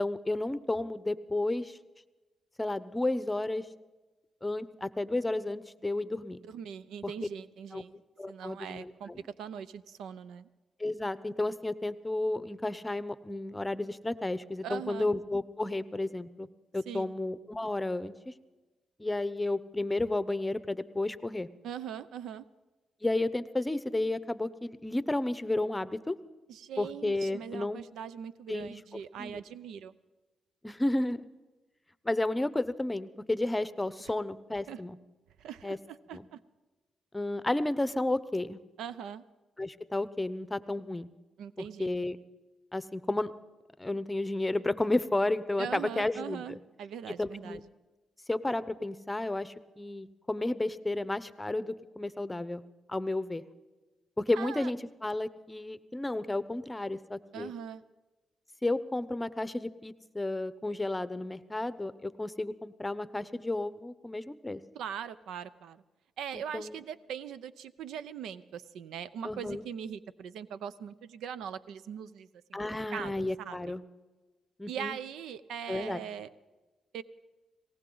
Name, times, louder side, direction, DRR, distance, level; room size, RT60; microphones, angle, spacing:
voice 1, 0.0-1.8 2.6-3.7 4.4-6.4 7.0-7.1 7.7-7.8 8.2-9.2 10.8-16.5 16.7-18.3 19.0-21.5 23.0-26.2 26.8-27.8 28.5-28.7 29.2-29.4 30.6-31.3 32.0-35.0 35.6-35.8 36.1-36.2 37.1-38.6 39.6-41.1 41.6-42.2 42.7-43.3 43.8-46.6 47.1-47.6 48.3-52.6 52.9-53.4 54.2-57.5 58.6-64.6 66.3-66.8 69.2-69.6 72.5-73.8 74.6-74.9 75.7-76.0, left 2 dB, 15° left, 15 dB, 0.8 m, -32 dB
voice 2, 6.4-8.0 8.3-9.1 9.4-10.5 14.6-15.1 16.9-17.1 21.6-22.4 26.5-29.9 34.7-34.8 35.4-36.4 38.8-39.2 41.4-41.9 45.6-47.6 54.4-54.7 57.3-57.8 64.7-65.8 66.2-72.6 72.9-73.6 74.7-76.3 76.9-77.0, right 8 dB, 85° right, 15 dB, 0.6 m, -41 dB
19.0 x 18.0 x 3.9 m, 1.2 s
cardioid pair, 70°, 0 cm